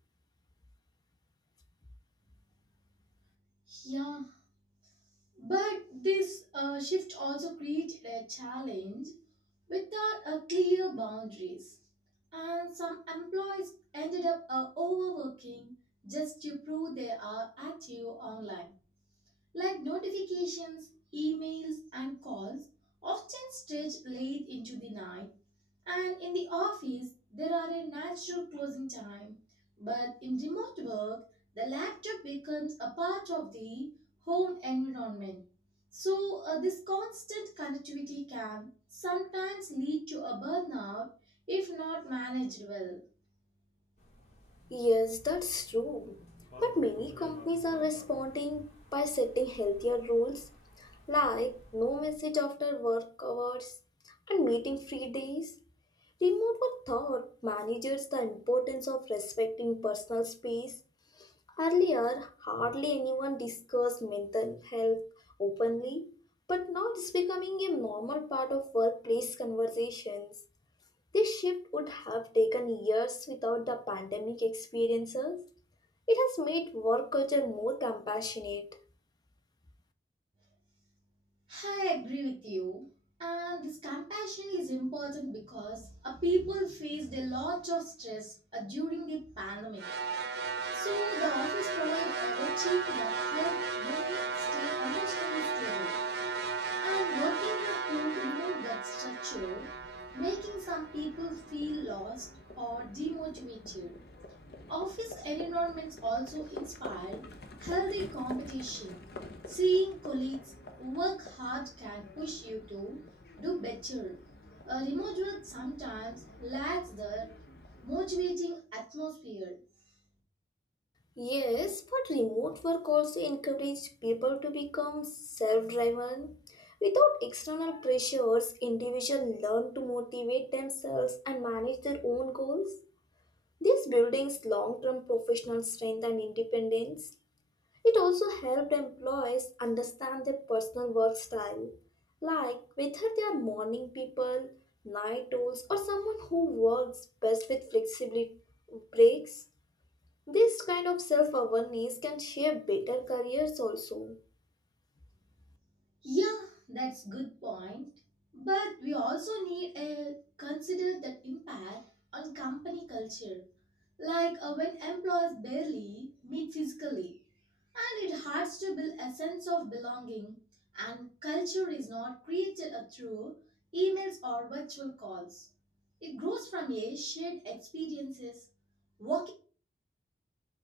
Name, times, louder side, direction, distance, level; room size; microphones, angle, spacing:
voice 1, 3.7-4.3 5.4-9.1 9.7-11.8 12.3-15.7 16.0-18.6 19.5-20.9 21.1-22.6 23.0-25.3 25.9-29.3 29.8-31.2 31.5-33.9 34.3-35.4 35.9-41.1 41.5-43.0 81.5-82.9 83.2-89.8 90.7-95.9 96.8-99.6 100.1-102.3 102.6-103.9 104.7-107.2 107.6-109.0 109.5-110.5 110.8-113.0 113.4-114.2 114.6-117.3 117.8-119.6 156.0-157.8 158.3-160.1 160.4-163.4 164.0-167.1 167.7-170.3 170.7-173.3 173.7-175.5 176.0-178.4 179.0-179.3, right 2 dB, 30° right, 1.0 m, -35 dB
sound 1, 44.0-52.2, left 1 dB, 40° left, 1.2 m, -54 dB
voice 2, 44.7-46.2 46.6-50.5 50.8-53.7 54.3-55.5 56.2-60.8 61.2-61.3 61.6-65.0 65.4-66.1 66.5-70.4 71.1-75.4 76.1-78.7 121.2-132.8 133.6-137.1 137.8-141.7 142.2-144.5 144.8-147.0 147.2-148.4 148.7-149.4 150.3-154.2, left 1 dB, 25° left, 0.5 m, -31 dB
sound 2, 89.8-102.0, right 4 dB, 70° right, 0.6 m, -35 dB
Livestock farm animals working animals, 99.3-118.3, left 2 dB, 60° left, 0.7 m, -49 dB
5.0 x 2.3 x 4.5 m
head